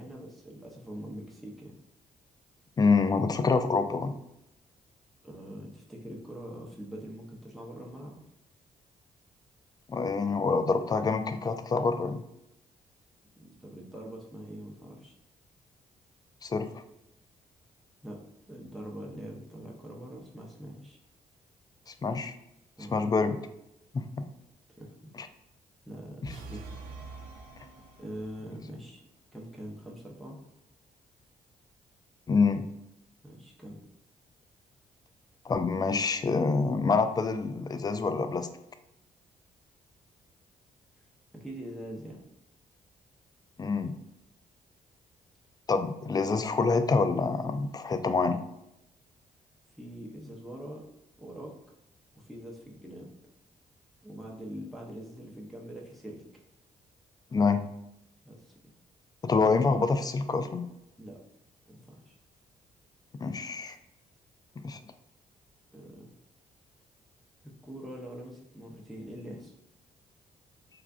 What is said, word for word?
هنا بس للأسف هم مكسيك يعني. امم انا كنت فاكرها في اوروبا. أه تفتكر الكرة في البادل ممكن تطلع بره الملعب؟ يعني هو ضربتها جامد كده كده هتطلع بره. طب الضربة اسمها ايه متعرفش؟ سيرف. لا، الضربة اللي هي بتطلع الكرة بره اسمها سماش. سماش. سماش بارد. لا مش كده. أه ماشي، كم كام خمسة أربعة. امم ماشي كم. طب مش آه، ملعب بدل ازاز ولا بلاستيك؟ أكيد إزاز يعني. امم طب الازاز في كل حتة ولا في حتة معينة؟ في إزاز ورا وراك، وفي إزاز في الجناب، وبعد ال... بعد الإزاز اللي في الجنب ده في سلك. نعم. بس كده. طب هو ينفع اخبطها في السلك اصلا؟ لا مينفعش. مش مش أه الكورة لو لمست مرتين ايه اللي يحصل؟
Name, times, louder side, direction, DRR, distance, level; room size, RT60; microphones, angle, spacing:
voice 1, 0.0-1.7 5.2-8.2 13.4-15.1 18.0-18.2 18.5-21.0 22.8-23.0 24.8-25.1 25.8-26.6 28.0-29.0 29.3-30.4 33.2-33.8 40.9-41.0 41.3-42.2 49.8-50.8 51.2-51.5 52.1-53.1 54.0-56.2 58.2-58.5 61.0-61.2 61.7-62.2 65.7-66.1 67.4-69.5, equal, ahead, -2 dB, 0.7 m, -43 dB
voice 2, 2.8-4.1 9.9-12.2 16.4-16.7 21.9-22.3 22.9-23.4 23.9-24.2 25.2-25.3 26.2-26.3 32.3-32.6 35.5-38.5 43.6-43.9 45.7-48.4 57.3-57.6 59.2-60.7 63.2-63.8 64.6-64.8, left 4 dB, 25° left, 10 dB, 0.3 m, -26 dB
sound 1, 26.2-28.5, right 3 dB, 80° right, 0.5 m, -45 dB
3.4 x 2.4 x 2.4 m, 0.84 s
supercardioid pair, 60°, 15 cm